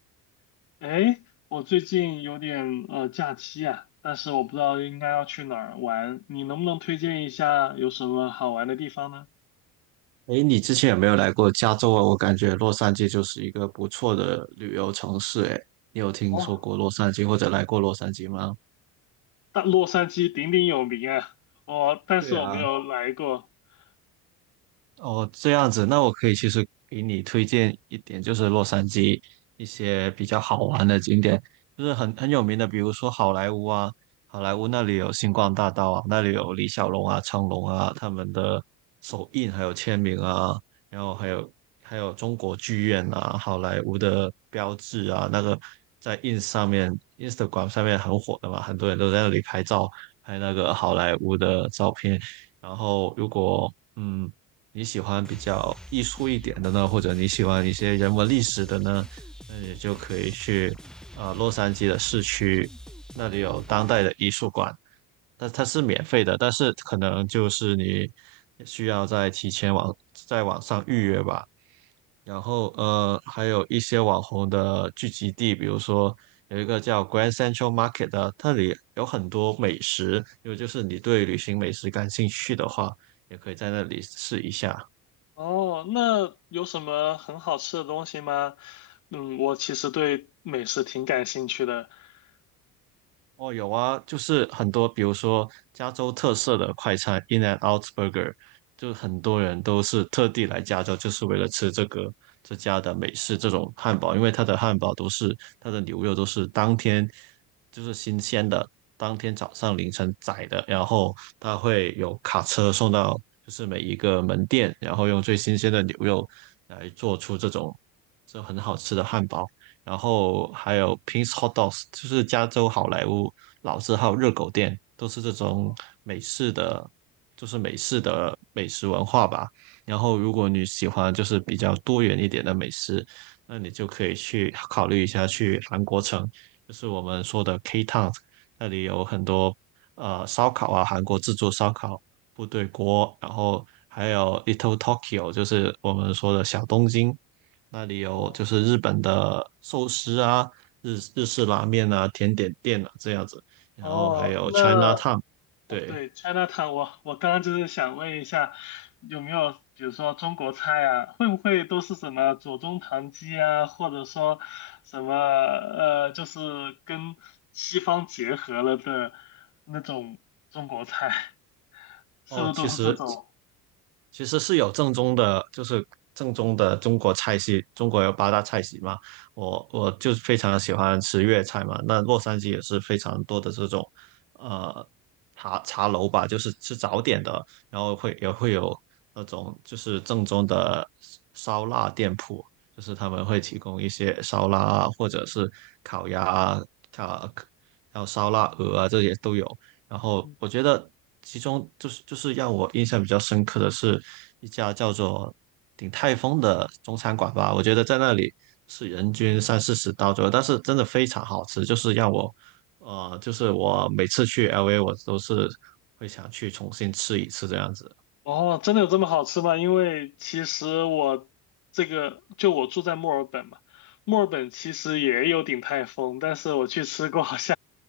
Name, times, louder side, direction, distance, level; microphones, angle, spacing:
voice 1, 0.8-1.2 1.5-9.2 16.3-16.5 19.5-21.3 21.7-23.4 85.4-91.9 125.5-125.6 148.1-148.3 153.8-155.0 155.7-169.3 169.7-170.2 170.5-171.3 171.7-172.0 172.3-173.2 218.3-221.2 221.7-227.6, left 14 dB, 40° left, 1.0 m, -26 dB
voice 2, 10.3-15.6 15.9-18.6 22.2-22.6 25.0-26.7 26.9-29.2 29.6-31.4 31.8-33.9 34.3-38.6 39.0-40.6 40.9-41.5 41.8-45.7 46.0-54.3 54.7-59.2 59.5-60.8 61.2-62.7 63.2-64.8 65.4-71.4 72.3-76.1 76.5-82.9 83.3-84.9 93.4-98.5 98.8-102.1 102.5-107.3 107.7-108.7 109.0-113.2 113.5-117.7 118.3-126.9 127.4-138.2 138.6-139.5 140.0-142.0 142.4-143.6 143.9-147.2 147.7-150.5 150.8-153.4 153.8-155.2 155.7-156.0 172.3-173.2 174.1-175.8 176.2-184.1 184.4-184.8 185.4-188.8 189.2-192.4 192.8-196.7 196.9-197.4 197.9-199.6 199.9-200.9 201.2-205.3 205.8-208.3 208.7-212.3 212.8-215.6 216.0-217.8, right 39 dB, 55° right, 1.2 m, -25 dB
sound 1, 55.2-64.1, equal, ahead, 1.3 m, -44 dB
figure-of-eight pair, 60°, 47 cm